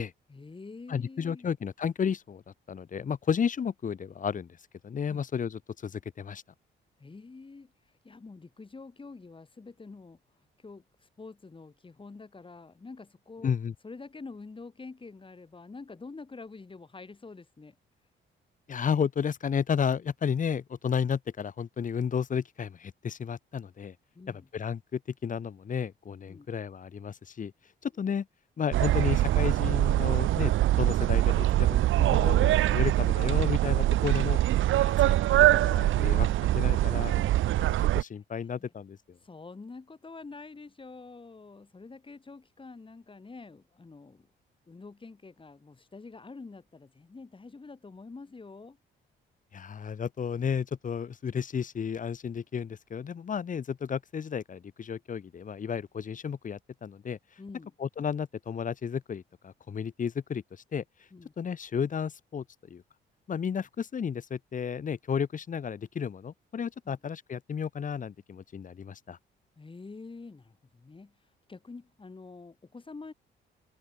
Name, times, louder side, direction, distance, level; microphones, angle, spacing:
voice 1, 0.3-1.5 5.1-5.2 7.0-10.2 10.6-13.5 13.8-17.8 24.1-24.5 26.2-26.5 34.8-35.0 38.6-38.7 39.2-44.3 44.7-48.8 57.4-57.7 61.1-61.3 66.8-67.0 69.6-71.2 71.5-73.1, left 3 dB, 25° left, 5.6 m, -47 dB
voice 2, 0.9-2.4 2.7-4.5 4.8-6.4 13.4-13.7 18.7-23.9 24.3-27.5 27.8-28.3 28.6-34.4 34.8-36.3 36.5-37.3 37.6-39.2 49.5-57.2 57.8-60.8 61.4-62.8 63.3-69.2, left 7 dB, 40° left, 1.2 m, -32 dB
sound 1, 28.7-38.0, right 14 dB, 80° right, 1.2 m, -23 dB
cardioid pair, 90°, 20 cm